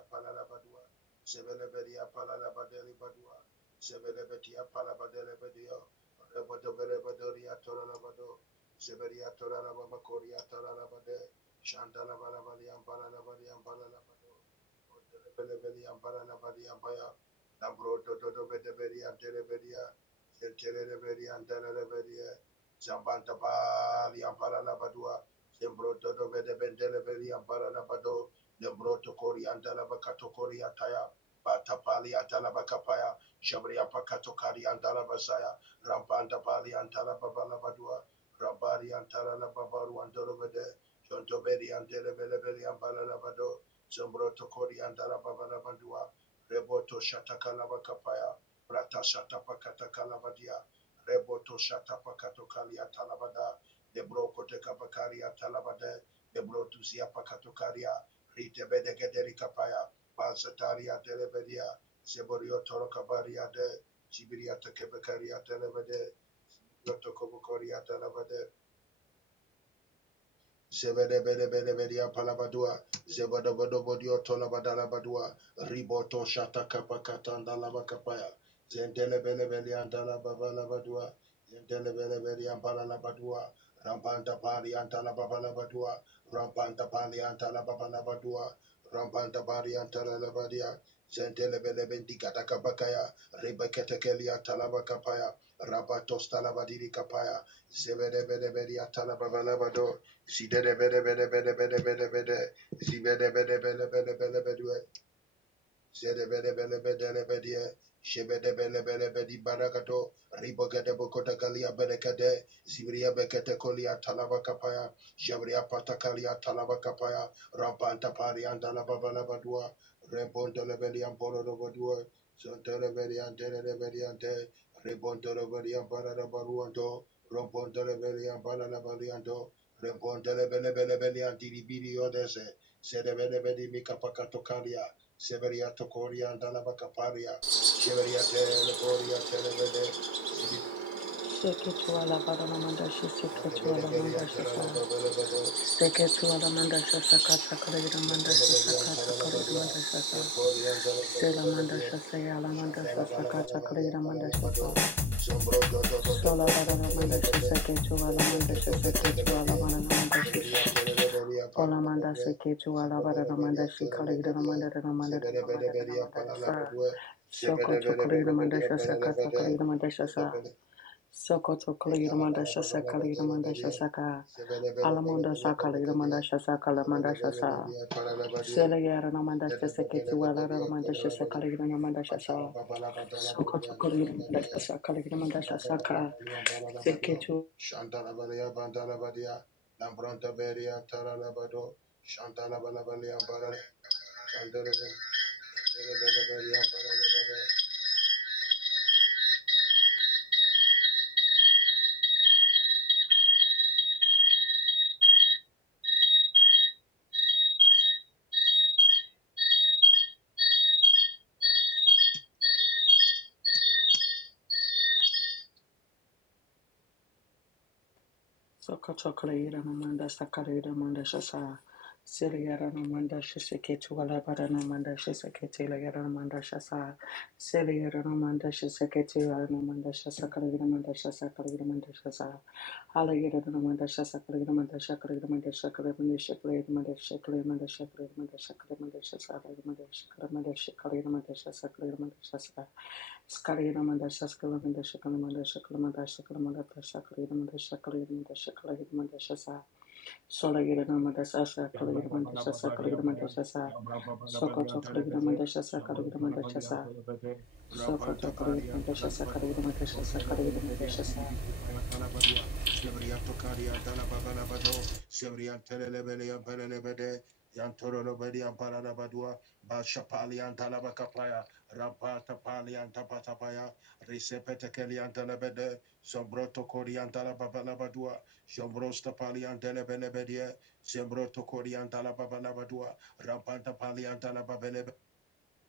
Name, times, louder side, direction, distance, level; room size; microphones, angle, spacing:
voice 1, 0.1-0.6 1.3-3.4 3.8-5.8 6.3-8.3 8.8-11.2 11.6-13.9 15.4-17.1 17.6-19.9 20.4-22.4 22.8-25.2 25.6-28.3 28.6-31.1 31.5-33.1 33.4-35.5 35.8-38.0 38.4-40.7 41.1-43.6 43.9-46.1 46.5-48.3 48.7-50.6 51.1-53.5 53.9-56.0 56.3-58.0 58.4-59.9 60.2-61.7 62.1-63.8 64.1-66.1 66.9-68.5 70.7-72.8 73.1-78.3 78.7-81.1 81.5-83.5 83.8-86.0 86.3-88.5 88.9-90.8 91.1-95.3 95.6-97.4 97.7-100.0 100.3-102.5 102.8-104.8 105.9-107.7 108.0-110.1 110.3-119.7 120.1-122.1 122.4-124.5 124.8-127.0 127.3-129.5 129.8-132.5 132.8-134.9 135.2-137.4 137.8-140.0 140.3-140.6 143.3-145.5 148.3-149.7 150.1-151.9 152.6-154.8 155.2-157.5 158.1-159.7 160.2-161.7 162.0-162.3 163.0-164.6 165.1-166.9 167.3-169.5 170.2-170.4 172.1-173.8 174.4-175.1 175.4-176.2 176.9-178.6 179.5-181.4 182.1-183.4 183.6-183.7 184.4-184.6 185.5-186.0 186.3-186.7 187.6-189.4 189.8-191.7 192.1-205.4 205.8-206.8 207.1-208.0 208.3-209.1 209.4-215.5, right 1 dB, 25° right, 0.7 m, -32 dB
Bird vocalization bird call bird song, 137.4-153.5, right 5 dB, 90° right, 1.1 m, -32 dB
voice 2, 141.2-144.9 145.2-150.3 150.6-154.9 156.0-170.4 170.8-177.7 178.4-182.5 182.9-187.4 218.6-238.5 238.8-249.6 249.9-253.7 254.0-256.9 257.7-261.3, left 6 dB, 45° left, 0.4 m, -33 dB
sound 1, 154.3-161.2, left 2 dB, 10° left, 0.8 m, -29 dB
voice 3, 251.7-253.3 253.7-255.4 255.8-257.4 257.7-259.6 259.9-262.5 262.7-267.2 267.5-275.8 276.0-280.6 280.8-284.9, right 7 dB, 70° right, 0.7 m, -39 dB
sound 2, 257.4-265.0, right 2 dB, 55° right, 1.4 m, -35 dB
4.4 x 2.1 x 3.4 m
cardioid pair, 90°, 20 cm